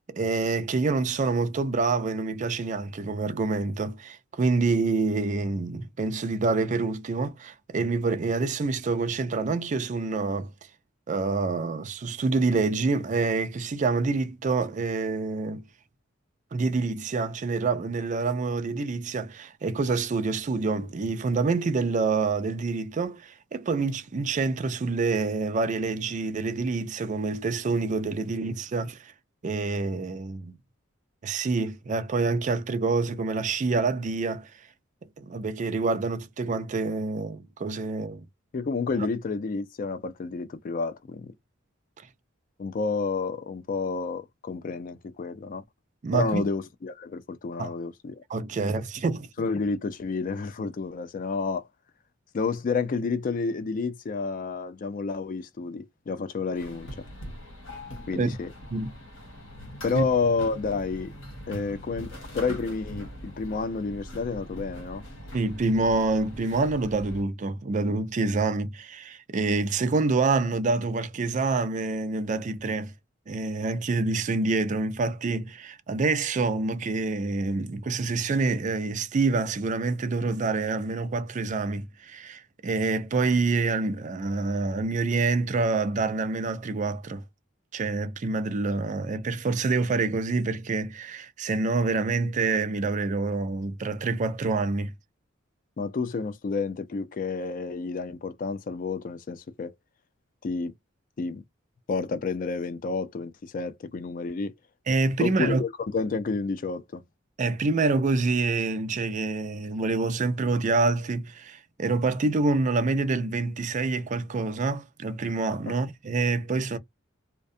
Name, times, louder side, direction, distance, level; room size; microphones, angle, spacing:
voice 1, 0.1-10.5 11.1-15.6 16.5-29.1 29.4-30.6 31.2-34.5 35.2-38.2 46.0-46.4 47.6-47.7 48.3-49.3 58.1-58.3 58.7-58.9 59.9-60.0 65.3-72.9 73.3-87.2 87.7-94.9 104.9-105.6 107.4-116.8, right 3 dB, 40° right, 0.4 m, -27 dB
voice 2, 38.5-41.3 42.6-45.6 46.1-48.2 49.4-51.7 52.3-56.9 58.1-58.5 59.8-61.1 61.5-65.0 95.8-99.7 100.4-100.7 101.2-101.4 101.9-104.5 105.2-107.0 115.7-115.8, left 4 dB, 45° left, 0.3 m, -30 dB
sound 1, 56.5-67.2, equal, 70° left, 1.2 m, -42 dB
2.5 x 2.2 x 2.5 m
head